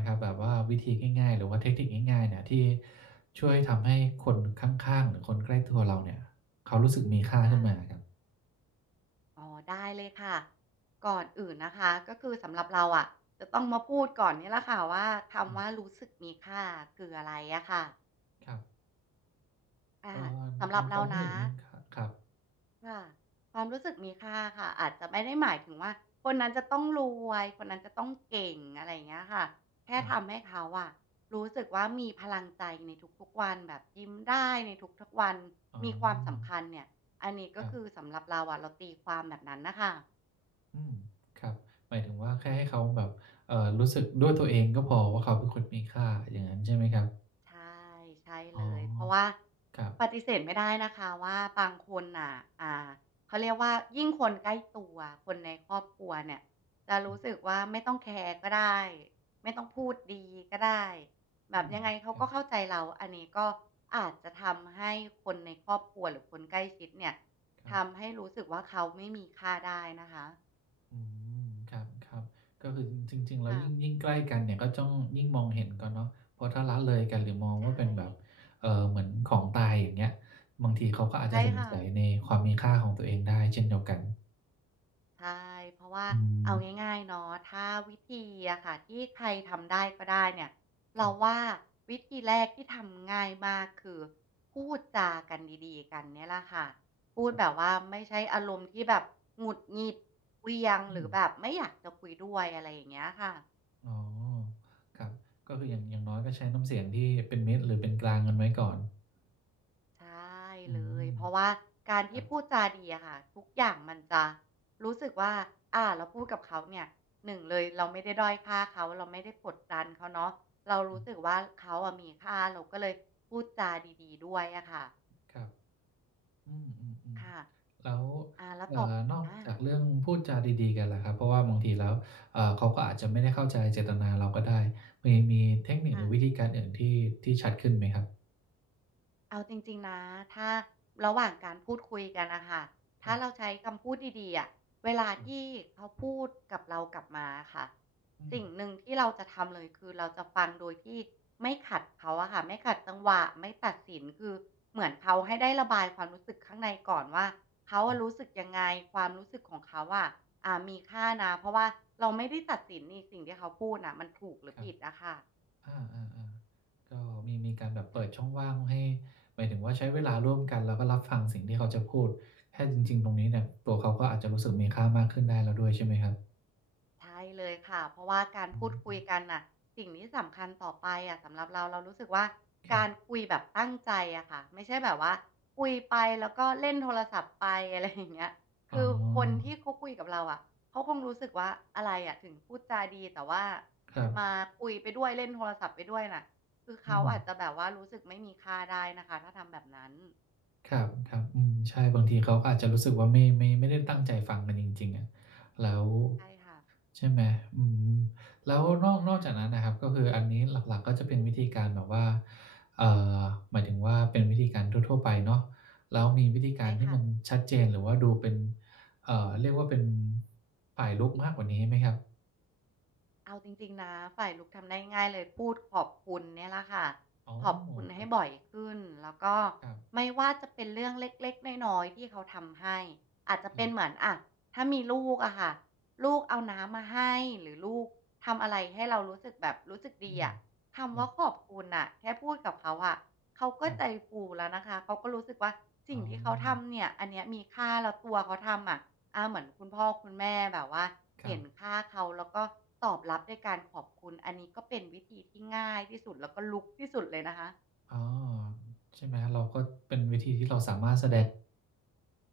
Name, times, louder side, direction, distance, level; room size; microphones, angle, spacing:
voice 1, 0.0-6.2 6.7-8.0 15.5-15.6 18.5-18.6 20.1-21.6 21.9-22.1 30.0-30.1 35.7-36.3 37.6-37.7 40.7-41.1 41.4-41.5 41.9-47.1 48.5-49.1 49.8-49.9 61.6-61.8 67.6-67.8 70.9-71.9 72.1-72.2 72.6-76.1 76.4-78.1 78.4-84.1 86.1-86.6 91.0-91.1 100.9-101.1 103.8-104.5 105.0-105.1 105.5-108.9 110.6-111.2 125.3-125.5 126.5-127.2 127.8-128.2 128.7-138.0 143.1-143.2 148.2-148.4 164.6-164.7 165.6-166.3 166.9-169.0 169.4-172.1 172.5-176.2 182.7-182.8 188.7-189.4 193.9-194.2 196.9-197.2 200.6-206.2 206.9-220.2 220.8-222.0 227.3-227.8 229.6-229.7 240.1-240.3 240.9-241.0 243.6-243.8 245.9-246.5 251.2-251.4 257.9-258.6 259.0-259.6 259.9-261.2, right 4 dB, 80° right, 1.6 m, -29 dB
voice 2, 9.4-10.4 11.0-13.1 13.5-15.9 16.2-17.9 20.0-20.3 20.6-21.5 22.8-23.1 23.5-25.9 26.2-29.5 29.9-30.9 31.3-32.9 33.3-34.8 35.1-35.5 35.8-36.8 37.2-40.0 47.5-49.3 50.0-53.0 53.3-56.4 56.9-59.0 59.4-61.0 61.5-63.5 63.9-67.1 67.7-70.3 73.5-73.7 81.3-81.8 85.2-86.1 86.4-90.5 90.9-91.6 91.9-94.1 94.6-96.7 97.2-99.0 99.4-99.9 100.4-101.7 102.0-103.4 110.0-111.6 111.9-113.2 113.6-114.3 114.8-115.5 115.7-116.9 117.2-120.3 120.7-122.9 123.3-124.9 127.2-127.4 128.4-128.9 129.3-129.5 135.9-136.0 139.3-140.6 141.0-142.7 143.0-144.5 144.8-147.7 148.3-150.1 150.4-151.0 151.4-154.4 154.7-156.2 156.4-157.3 157.7-159.2 159.5-160.1 160.4-161.7 162.0-165.2 177.0-179.4 179.8-182.3 182.7-185.2 185.6-188.3 188.7-190.4 190.7-193.6 194.1-196.2 196.7-200.1 206.2-206.6 216.6-217.0 223.3-226.9 227.4-229.5 229.9-232.9 233.3-234.2 234.5-235.5 236.0-237.9 238.2-240.3 240.7-243.0 243.4-245.5 245.9-248.8 249.1-250.9 251.2-252.5 252.8-257.5, right 5 dB, 10° right, 0.5 m, -35 dB
5.9 x 3.5 x 4.5 m
supercardioid pair, 60°, 40 cm